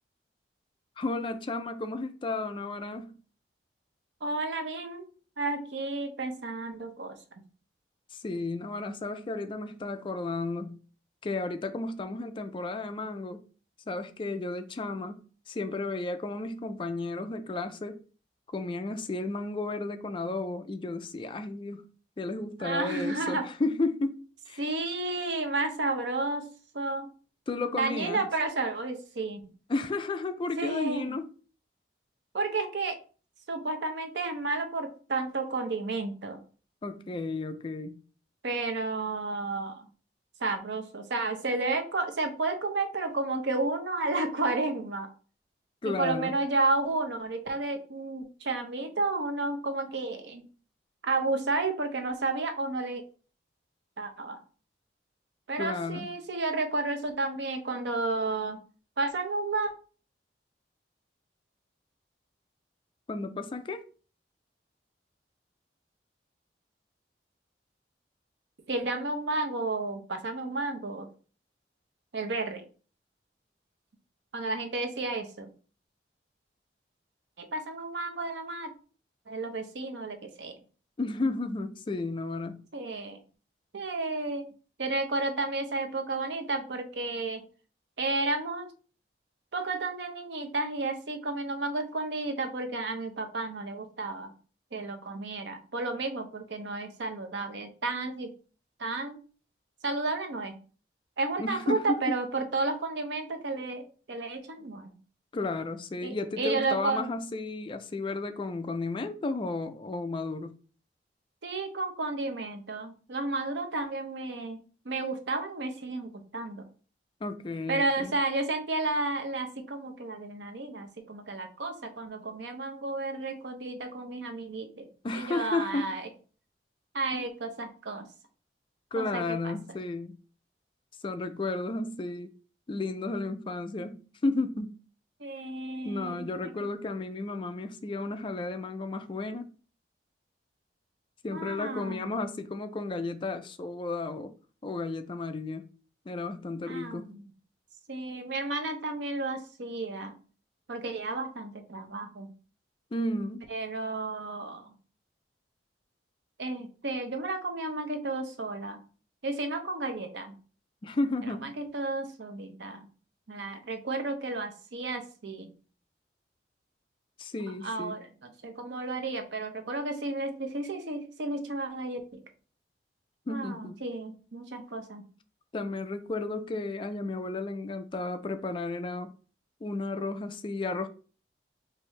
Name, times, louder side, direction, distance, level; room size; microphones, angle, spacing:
voice 1, 1.0-3.2 8.1-10.8 11.2-13.5 13.9-18.0 18.5-21.9 22.2-24.6 27.5-28.3 29.7-31.3 36.8-38.0 45.8-46.3 55.6-56.1 63.1-63.8 81.0-82.6 101.4-102.2 105.3-110.6 117.2-118.1 125.0-125.9 127.1-127.2 128.9-130.2 131.0-132.3 132.7-134.8 135.8-139.5 141.2-144.3 144.6-145.7 146.1-147.1 152.9-153.4 160.8-161.6 167.2-168.0 173.3-173.8 175.5-179.1 179.6-180.9, left 2 dB, 30° left, 0.3 m, -33 dB
voice 2, 4.2-5.1 5.4-7.2 22.6-23.4 24.6-26.4 26.7-27.1 27.7-29.4 30.6-31.2 32.3-33.0 33.5-36.4 38.4-39.9 40.4-45.1 45.8-50.4 51.0-53.0 54.0-54.4 55.5-58.6 59.0-59.7 68.7-71.1 72.1-72.7 74.3-75.5 77.4-78.7 79.3-80.5 82.7-83.2 83.7-84.5 84.8-87.4 88.0-88.7 89.5-94.3 94.7-98.3 98.8-99.2 99.8-100.6 101.2-105.0 106.0-107.1 111.4-114.6 114.8-116.6 117.7-126.1 126.9-128.1 129.0-129.5 135.2-136.5 141.3-142.2 146.7-147.2 147.9-150.1 150.7-152.3 153.5-154.7 156.4-158.8 159.2-160.3 161.2-162.9 163.3-165.5 167.6-172.2 173.3-175.0, right 3 dB, 80° right, 0.7 m, -32 dB
4.7 x 2.5 x 3.1 m
head